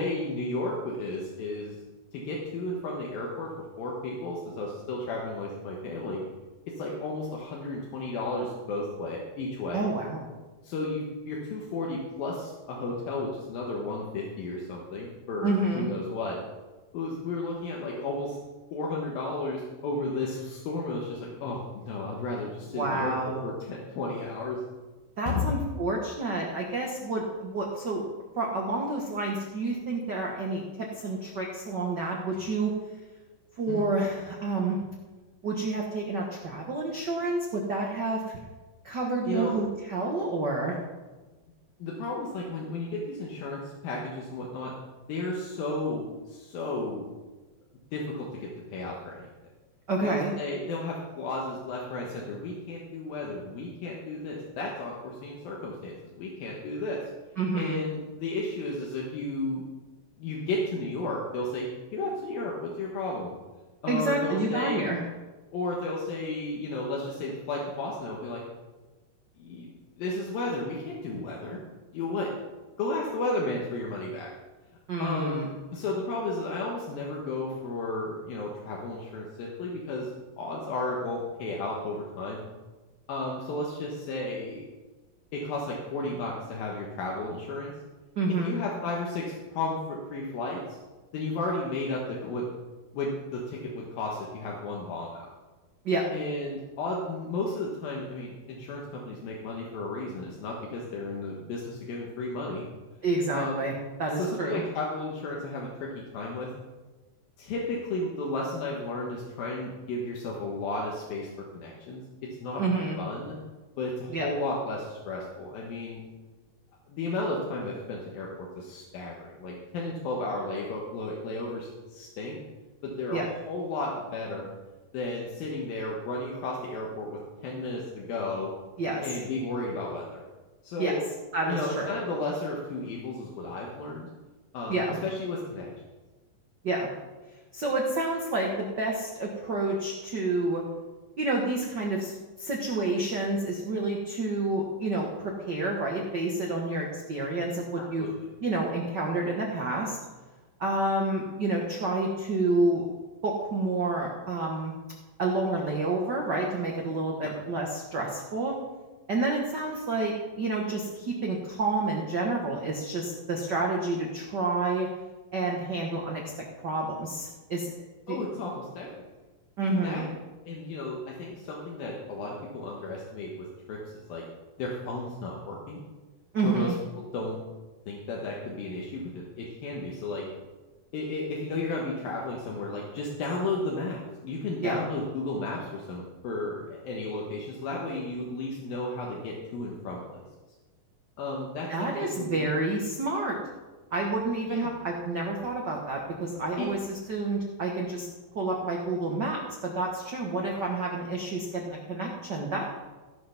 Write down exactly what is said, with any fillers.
way New York w is is to get to and from the airport for four people, since I was still traveling with my family, it's, like, almost a hundred and twenty dollars both way each way. Oh, wow. So you you're two forty plus a hotel, which is another one fifty or something for who Mhm. knows what. It was we were looking at, like, almost four hundred dollars over this storm, and it was just like, "Oh, no, I'd rather just sit in the airport Wow. for ten, twenty hours." That's unfortunate. I guess what what so for along those lines, do you think there are any tips and tricks along that? Would you for um would you have taken out travel insurance? Would that have covered You your know hotel or the problem is, like, when when you get these insurance packages and whatnot, they are so, so difficult to get the payout for anything. Because Okay. they they'll have clauses left, right, center. "We can't do weather. We can't do this. That's unforeseen circumstances. We can't do this." Mhm. And the issue is is if you you get to New York, they'll say, "You got to New York. What's your problem?" Or Exactly, they'll you got say here. or they'll say, you know, let's just say the flight to Boston, they'll be like, "Y this is weather. We can't do weather." "You what? Go ask the weatherman for your money back." Um, Mm. so the problem is that I almost never go for, you know, travel insurance simply because odds are it won't pay out over time. Um, so let's just say it costs, like, forty bucks to have your travel insurance. If you have Mhm. five or six problem-f-free flights, then you've already made up the what what the ticket would cost if you have one bomb out. Yeah. And on most of the time, I mean, insurance companies make money for a reason. It's not because they're in the business of giving free money. Um, Exactly. That so is something like true. travel insurance I have a tricky time with. Typically, the lesson I've learned is try and give yourself a lot of space for connections. It's not Mhm. fun, but it's a whole Yep. lot less stressful. I mean, the amount of time I've spent in airports is staggering. Like, ten and twelve-hour layo lo layovers stink, but they're a Yeah. whole lot better than sitting there running across the airport with ten minutes to go and Yes. being worried about weather. So, Yes, that you know, is it's true. kind of the lesser of two evils is what I've learned, um, Yeah. especially with connections. Yeah. So it sounds like the best approach to, you know, these kind of s- situations is really to, you know, prepare, right? Base it on your experience of what you've, Absolutely. you know, encountered in the past. Um, you know, try to book more, um, a longer layover, right? To make it a little Yep. bit less stressful. And then it sounds like, you know, just keeping calm in general is just the strategy to try and handle unexpected problems. Is Oh, it's almost everything. That Mhm. and, you know, I think something that a lot of people underestimate with trips is, like, their phone's not working, where most Mhm. people don't think that that could be an issue, but it it can be. So, like, I I if you know you're gonna be traveling somewhere, like, just download the maps. You can Yeah. download Google Maps for some for a any location, so that way you at least know how to get to and from places. Um, that's That something is very smart. I wouldn't even Yeah. have I've never thought about that because I always It assumed I could just pull up my Google Maps, but that's true. What if I'm having issues getting a connection? That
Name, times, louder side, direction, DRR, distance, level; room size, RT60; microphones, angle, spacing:
voice 1, 0.0-1.8 2.1-3.5 3.8-6.2 6.7-9.9 10.6-16.4 16.9-18.4 18.7-23.2 23.4-24.6 25.3-25.5 33.7-33.9 39.3-39.6 41.8-44.7 45.1-47.1 47.9-49.3 50.0-57.0 57.5-59.6 60.2-63.3 63.8-64.9 65.5-68.4 69.4-71.6 71.9-72.3 72.8-74.3 75.0-82.4 83.1-84.6 85.3-87.7 88.4-90.8 91.1-92.5 92.9-95.3 96.1-102.7 103.3-103.7 104.2-106.5 107.4-112.6 113.0-113.4 113.8-116.0 116.9-122.4 122.8-124.5 124.9-128.5 129.0-130.2 130.6-131.0 131.5-134.1 134.5-135.7 148.0-148.2 157.2-157.3 168.1-168.9 169.8-170.1 170.5-174.2 174.6-175.8 176.4-177.4 177.9-180.3 180.9-190.2 191.2-192.6 194.5-194.7 196.6-196.7 200.4-200.6, left 2 dB, 80° left, -2 dB, 3.1 m, -33 dB
voice 2, 9.7-10.3 15.4-15.9 22.6-23.4 25.2-28.0 28.4-32.7 33.6-34.8 35.4-38.4 38.8-40.8 49.9-50.3 57.4-57.8 63.9-65.0 74.9-75.5 88.2-88.5 95.8-96.1 103.0-103.7 104.0-104.6 112.6-113.0 114.1-114.3 123.1-123.3 128.8-129.1 130.8-130.9 131.3-132.0 134.7-135.0 136.6-136.9 137.5-140.6 141.2-148.1 148.4-150.0 150.6-152.8 153.2-154.7 155.2-158.6 159.1-164.9 165.3-166.3 166.6-167.7 168.1-168.2 169.6-170.1 176.3-176.7 184.6-184.8 191.7-193.4 193.9-198.1 198.3-202.6, right 2 dB, 70° right, -1 dB, 1.0 m, -29 dB
16.5 x 5.5 x 5.9 m, 1.2 s
omnidirectional pair, 4.1 m